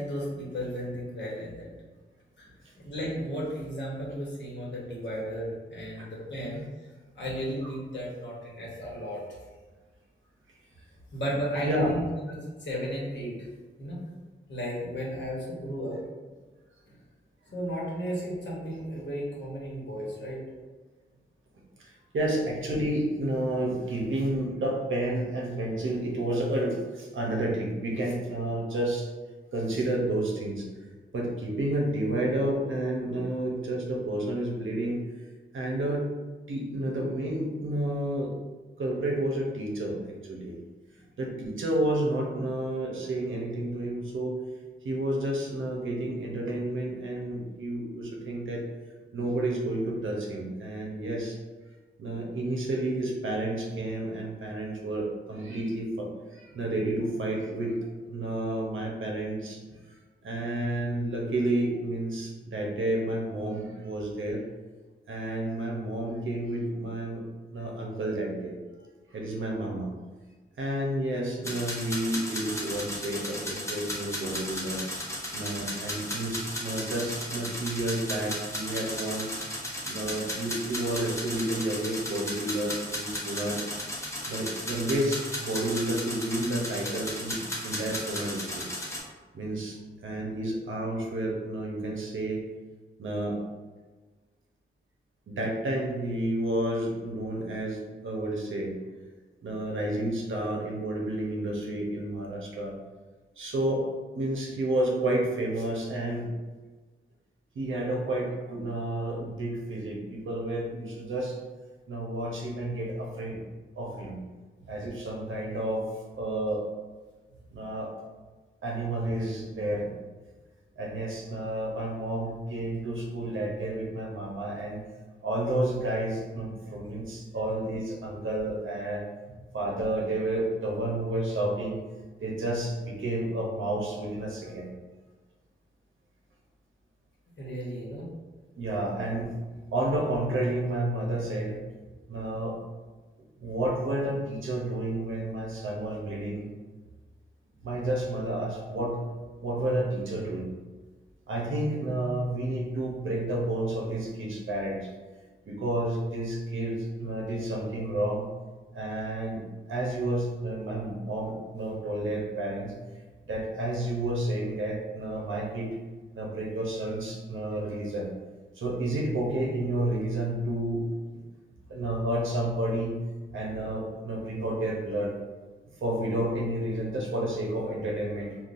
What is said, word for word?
those people when they cry like that. Like what example you were saying on the divider and the pen, I really need that naughtiness a lot. But I Yeah, think class seven and eight, you know, like when I also grew up. So naughtiness is something very common in boys, right? yes, actually, you know, giving the pen and pencil, it was a, another thing. We can uh, just consider those things. But keeping a divider and uh, just the person is bleeding, and uh, te- you know, the main uh, culprit was a teacher, actually. The teacher was not uh, saying anything to him, so he was just uh, getting entertainment, and he used to think that nobody is going to touch him. And yes, uh, initially his parents came, and parents were completely fu- uh, ready to fight with uh, my parents. And luckily means that day my mom was there, and my mom came with my uh, uncle that day, that is my mama. And yes, no, he is was saying that the situation is what it is. Uh, no, and means no, just no, three years back he had won. No, he, he was actually the youngest bodybuilder in Surat, the youngest bodybuilder to win the title in, in that Olympics. Means, and his arms were no, you can say no, that time he was known as uh, what is say the rising star in bodybuilding industry in Maharashtra. So means he was quite famous, and he had a quite uh, big physique. People were used to just you know, watch him and get afraid of him, as if some kind of uh, uh, animal is there. And yes, uh, my mom came to school that day with my mama, and all those guys, you know, from means all these uncle and father, they were the one who were shouting. They just became a mouse within a second. Really, you know. Yeah, and on the contrary, my mother said, "Now, what were the teacher doing when my son was bleeding?" My just mother asked, "What, what were the teacher doing?" I think uh, we need to break the bones of these kids' parents, because these kids uh, did something wrong. And as you was, uh, my mom uh, told their parents that as you were saying that uh, my kid uh, break your son's uh, religion. So is it okay in your religion to uh, hurt somebody and uh, uh, bring out their blood for without any reason, just for the sake of entertainment?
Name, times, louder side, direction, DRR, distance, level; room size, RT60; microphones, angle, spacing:
voice 1, 0.0-1.7 2.4-2.6 2.8-6.9 7.1-9.4 11.1-12.0 12.3-13.5 13.8-14.0 14.5-16.0 16.3-16.4 16.9-17.0 17.5-20.4 56.5-56.6 59.6-59.7 60.3-60.4 114.6-114.7 126.7-126.8 137.4-138.1 138.9-139.1, equal, 60° left, -5 dB, 1.1 m, -34 dB
voice 2, 11.6-11.9 21.8-29.1 29.5-30.7 31.1-35.0 35.5-36.1 36.5-38.3 38.8-40.0 40.2-40.5 41.2-44.4 44.8-48.6 49.1-51.4 52.0-57.8 58.0-59.6 60.2-64.4 65.1-67.2 67.5-68.6 69.1-69.9 70.6-74.8 75.3-79.3 79.8-83.6 84.3-88.6 89.3-92.4 93.0-93.4 95.3-98.7 99.4-102.7 103.4-103.8 104.2-106.3 107.5-111.4 111.9-113.4 113.8-114.2 114.7-115.9 116.1-116.7 117.5-117.9 118.6-120.0 120.8-124.8 125.2-129.0 129.5-131.8 132.2-134.7 138.6-139.3 139.7-141.6 142.1-142.6 143.4-146.5 147.6-149.0 149.4-150.5 151.3-154.9 155.5-158.3 158.7-162.7 163.3-165.8 166.1-168.1 168.6-170.9 171.7-172.9 173.3-175.1 175.8-178.4, right 1 dB, 75° right, -1 dB, 0.7 m, -30 dB
sound 1, 71.4-89.0, equal, 15° left, 0.8 m, -35 dB
3.8 x 2.3 x 2.5 m, 1.3 s
wide cardioid pair, 85°, 21 cm